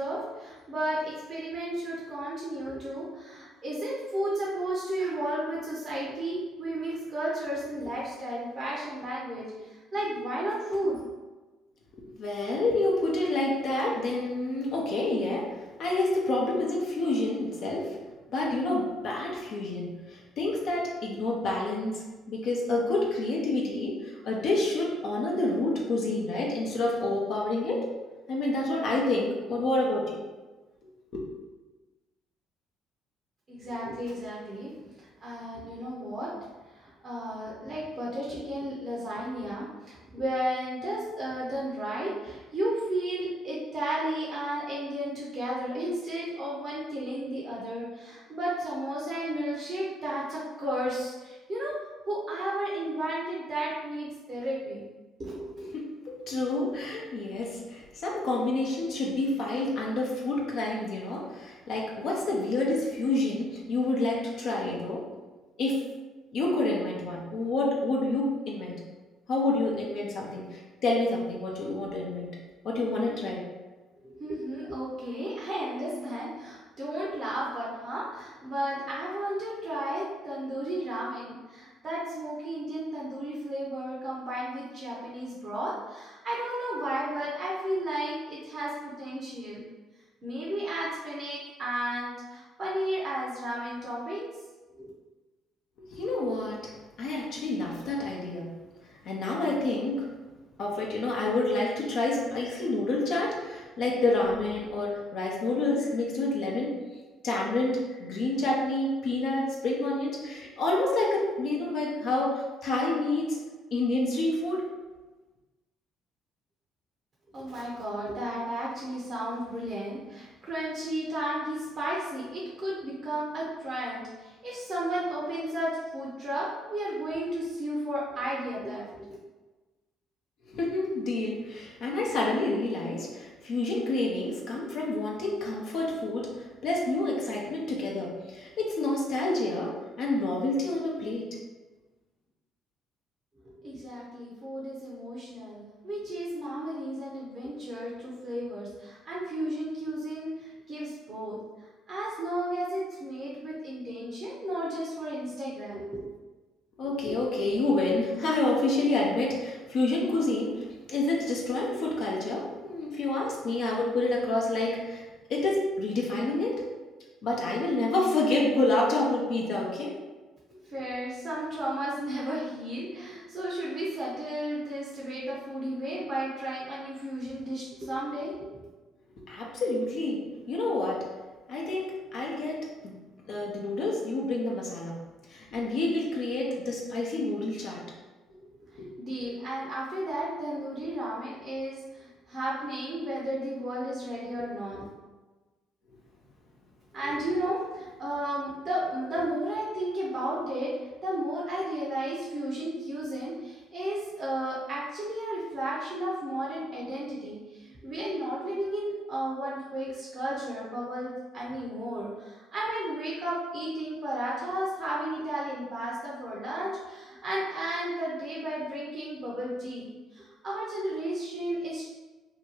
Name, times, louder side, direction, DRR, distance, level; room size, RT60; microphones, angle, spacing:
voice 1, 0.0-11.1 33.5-36.3 36.7-51.8 52.1-54.9 55.2-55.7 73.1-73.2 74.0-89.6 90.2-94.3 94.7-94.9 117.3-129.2 143.6-156.0 170.6-178.6 188.6-194.9 196.9-200.7 201.0-221.8, right 1 dB, 45° right, -5 dB, 0.7 m, -33 dB
voice 2, 11.9-18.0 18.3-27.9 28.3-30.2 31.1-31.2 55.7-65.0 65.6-65.8 66.3-68.7 69.3-72.3 72.6-73.4 95.9-96.7 97.0-98.5 99.0-100.1 100.6-106.7 107.2-113.4 113.7-114.7 130.5-141.4 156.8-165.0 165.3-166.6 167.2-169.9 179.3-181.1 181.5-182.9 183.3-184.9 185.3-187.8 188.8-188.9, left 2 dB, 65° left, -2 dB, 0.5 m, -28 dB
2.7 x 2.2 x 2.9 m, 1.2 s
hypercardioid pair, 55°, 0 cm